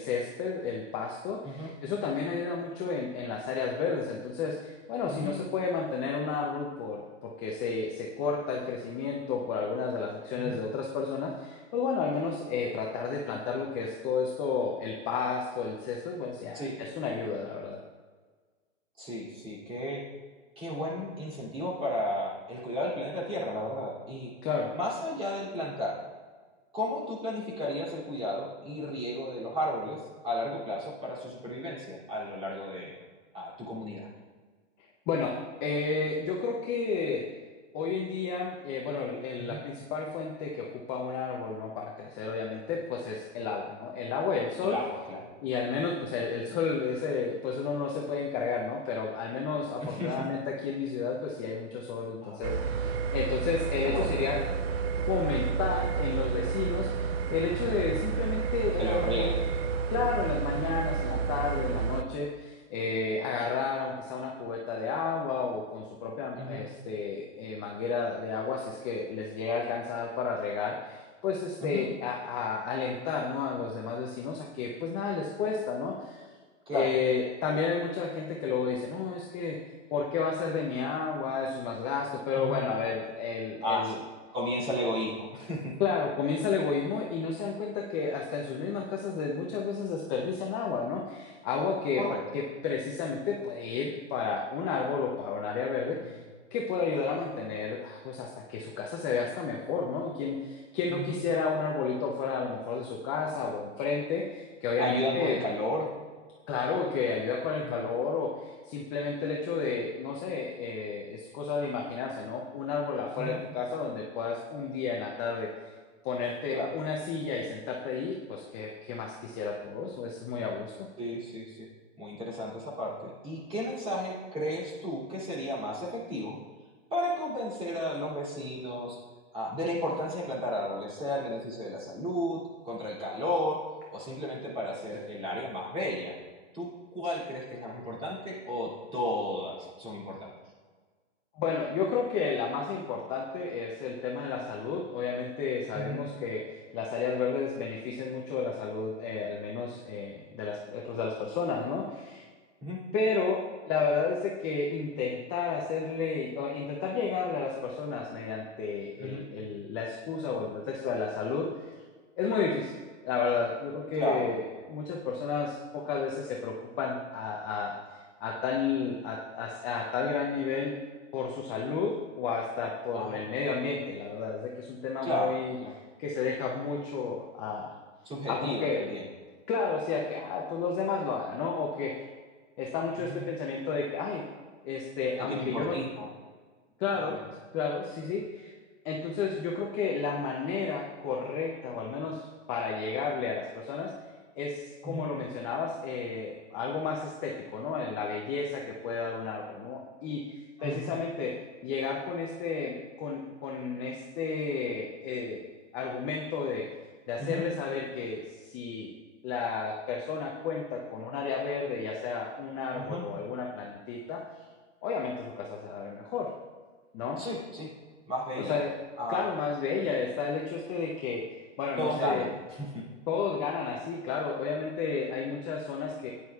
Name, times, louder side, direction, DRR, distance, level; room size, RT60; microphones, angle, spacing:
voice 1, 0.0-17.8 24.4-24.7 35.1-37.2 37.7-44.8 45.4-54.4 55.1-59.4 59.9-76.2 76.7-79.6 79.9-84.0 85.8-92.0 92.3-96.2 96.5-105.4 106.5-115.7 116.0-120.9 141.3-152.3 152.9-161.7 162.2-162.7 163.0-170.7 171.1-175.6 176.0-177.8 178.3-178.9 179.5-181.9 182.6-184.2 184.6-185.8 186.8-187.2 187.5-188.5 188.8-193.9 194.4-200.2 200.6-201.3 201.6-206.7 207.1-208.9 209.2-214.2 214.8-216.3 216.9-217.2 218.4-218.8 219.1-222.3 223.1-226.1, left 5 dB, 20° left, 0 dB, 0.6 m, -32 dB
voice 2, 19.0-20.0 20.6-24.3 24.7-26.0 26.7-30.0 30.2-32.9 33.3-34.1 39.4-39.6 44.6-45.2 49.8-50.3 52.2-52.4 53.8-54.2 58.8-59.4 61.2-61.3 66.4-66.6 71.6-71.8 76.7-76.9 82.3-82.6 83.6-84.0 84.3-85.7 92.0-92.2 96.0-96.1 100.9-101.2 104.8-105.9 107.6-107.8 113.2-113.4 116.5-116.7 121.0-121.7 122.0-126.4 126.9-129.0 129.3-132.4 132.6-133.6 133.9-136.1 136.5-140.3 145.7-146.0 152.6-152.8 159.0-159.3 163.9-164.3 172.9-173.2 175.0-175.3 175.6-175.7 178.0-179.0 183.0-183.2 185.2-186.1 186.9-187.2 194.8-195.0 200.6-200.9 207.2-207.4 212.7-213.0 217.2-217.7 218.1-218.6 219.0-219.2 221.8-222.8, left 1 dB, 15° right, -5 dB, 2.6 m, -33 dB
sound 1, 52.4-62.0, right 5 dB, 55° right, 0.6 m, -30 dB
13.5 x 9.7 x 2.3 m, 1.5 s
hypercardioid pair, 145°, 37 cm